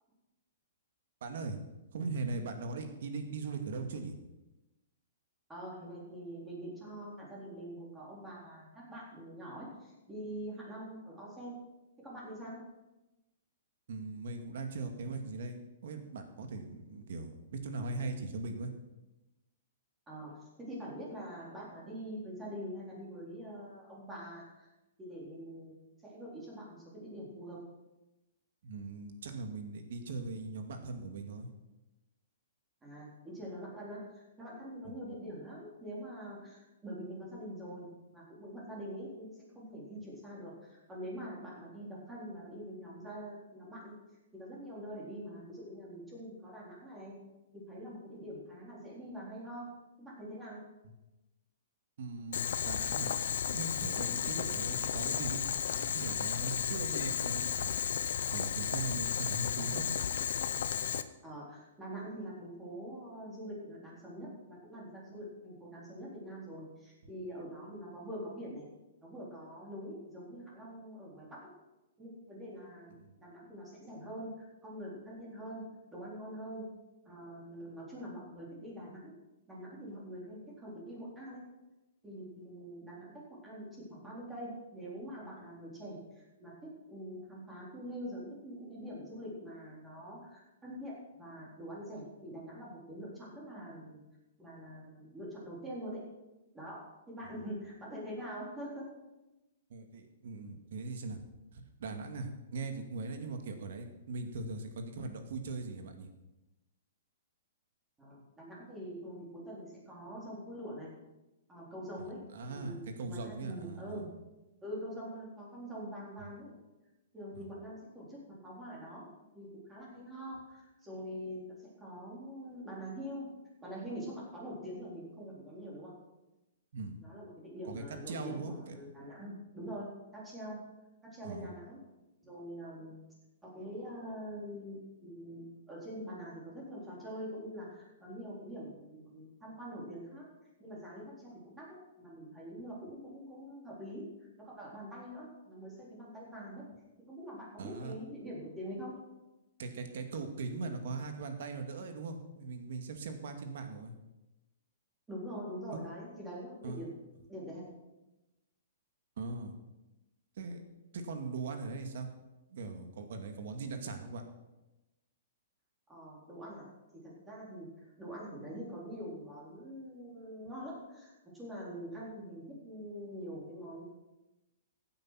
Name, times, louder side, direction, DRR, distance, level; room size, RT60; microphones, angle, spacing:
voice 1, 1.2-1.6 1.9-4.2 13.9-18.7 28.6-31.5 34.8-35.0 50.8-50.9 52.0-53.1 53.5-55.5 55.8-57.7 58.3-60.0 73.0-73.1 99.7-101.2 101.5-106.1 112.3-114.0 116.2-116.3 117.4-117.5 126.7-127.0 127.6-128.8 131.2-131.5 147.6-148.0 149.6-153.9 155.7-155.8 156.6-156.9 159.2-159.5 160.4-160.6 160.9-162.1 162.5-164.2, right 3 dB, 60° right, 6 dB, 2.2 m, -40 dB
voice 2, 5.5-11.6 12.0-12.6 20.1-24.7 25.0-25.7 26.0-27.6 32.8-39.3 39.5-43.9 44.3-47.1 47.5-49.7 50.0-50.6 61.2-68.7 69.0-71.5 72.0-74.3 74.6-75.6 75.9-76.7 77.1-79.1 79.5-81.4 82.0-94.0 94.4-96.1 96.5-98.9 108.0-110.9 111.5-112.2 112.5-114.1 114.6-116.5 117.1-119.1 119.3-123.3 123.6-125.9 127.0-130.6 131.1-131.8 132.2-133.0 133.5-140.3 140.6-144.0 144.6-146.6 147.1-149.0 155.1-157.0 157.3-157.7 165.9-166.7 167.0-167.7 168.0-173.8, equal, 10° right, -5 dB, 3.9 m, -44 dB
Boiling, 52.3-61.0, left 8 dB, 60° left, 0.8 m, -33 dB
15.0 x 9.1 x 5.9 m, 1.0 s
hypercardioid pair, 170°, 0 cm